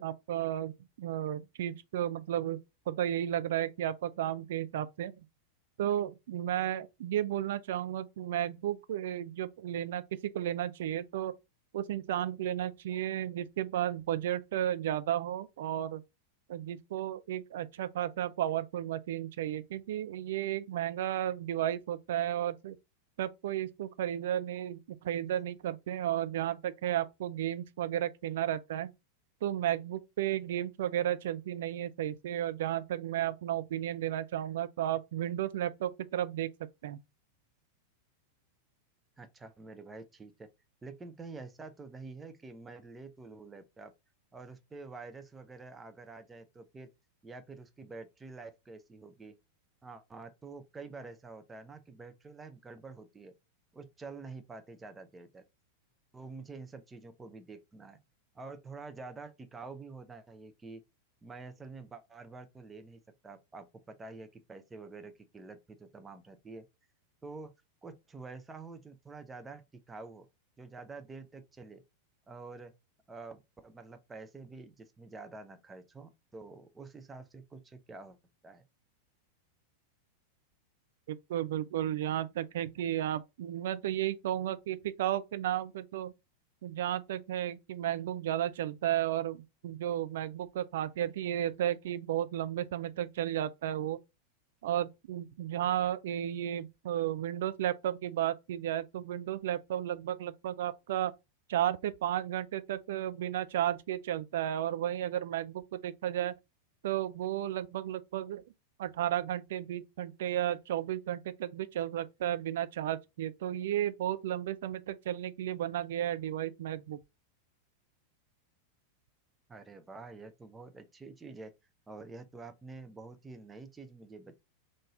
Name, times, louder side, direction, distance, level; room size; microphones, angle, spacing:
voice 1, 0.0-2.6 2.9-5.2 5.8-11.3 11.7-16.0 16.5-22.8 23.2-28.9 29.4-36.5 36.8-37.0 81.1-86.1 86.6-94.0 94.6-101.1 101.5-106.3 106.8-108.4 108.8-117.0, right 11 dB, 55° right, 0.4 m, -33 dB
voice 2, 39.2-40.5 40.8-43.9 44.3-46.9 47.2-49.3 49.8-53.3 53.7-55.4 56.1-58.0 58.3-60.8 61.2-66.7 67.2-67.5 67.8-70.3 70.6-71.8 72.3-72.7 73.1-78.2 78.4-78.6 119.5-121.5 121.9-124.4, right 3 dB, 15° right, 0.6 m, -48 dB
3.8 x 2.6 x 3.9 m
figure-of-eight pair, 90°, 0 cm